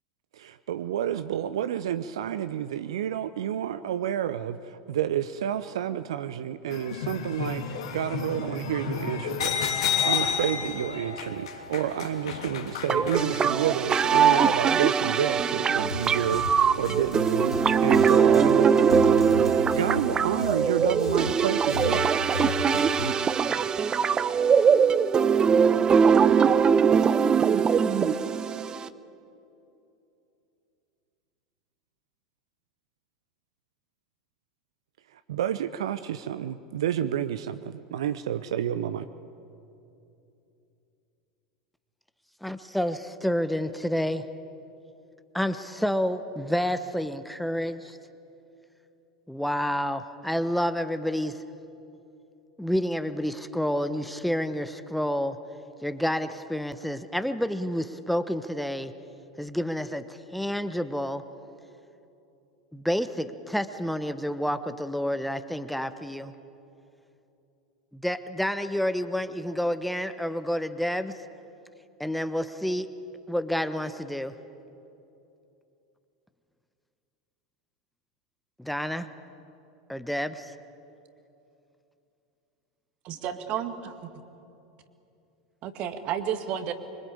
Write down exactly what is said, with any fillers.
But what is what is inside of you that you don't you aren't aware of that is self-sabotaging and is something like, God, I really don't want to hear you answer this. I'm afraid that you'll answer me. Or I'm just going to say, even if you will, or didn't. God will honor your double-minded Budget costs you something. Vision brings you something. My name's Stokes. I yield my mic. I'm so stirred in today. I'm so vastly encouraged. Wow. I love everybody's reading everybody's scroll and you sharing your scroll, your God experiences. Everybody who was spoken today has given us a tangible, basic testimony of their walk with the Lord, and I thank God for you. De- Donna, you already went. You can go again, or we'll go to Deb's, and then we'll see what God wants to do. Donna or Deb's? Is Deb's going? Okay, I just wanted to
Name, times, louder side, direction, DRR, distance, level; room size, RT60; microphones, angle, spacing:
voice 1, 0.3-22.1 35.3-39.1, right 10 dB, 65° right, 12 dB, 0.7 m, -30 dB
sound 1, 6.7-13.6, left 8 dB, 65° left, 3.2 m, -31 dB
sound 2, 12.9-28.9, right 6 dB, 25° right, 0.9 m, -22 dB
sound 3, 15.8-23.1, left 3 dB, 85° left, 0.8 m, -35 dB
voice 2, 42.4-44.2 45.3-48.0 49.3-51.4 52.6-55.4 55.8-58.9 59.4-61.2 62.7-66.3 67.9-71.2 72.0-72.9 73.3-74.4 78.6-79.1 79.9-80.5, equal, ahead, 11 dB, 1.1 m, -29 dB
voice 3, 83.0-83.9 85.6-86.7, right 9 dB, 45° right, 8 dB, 2.2 m, -31 dB
25.5 x 24.0 x 8.6 m, 2.8 s
figure-of-eight pair, 80°, 3 cm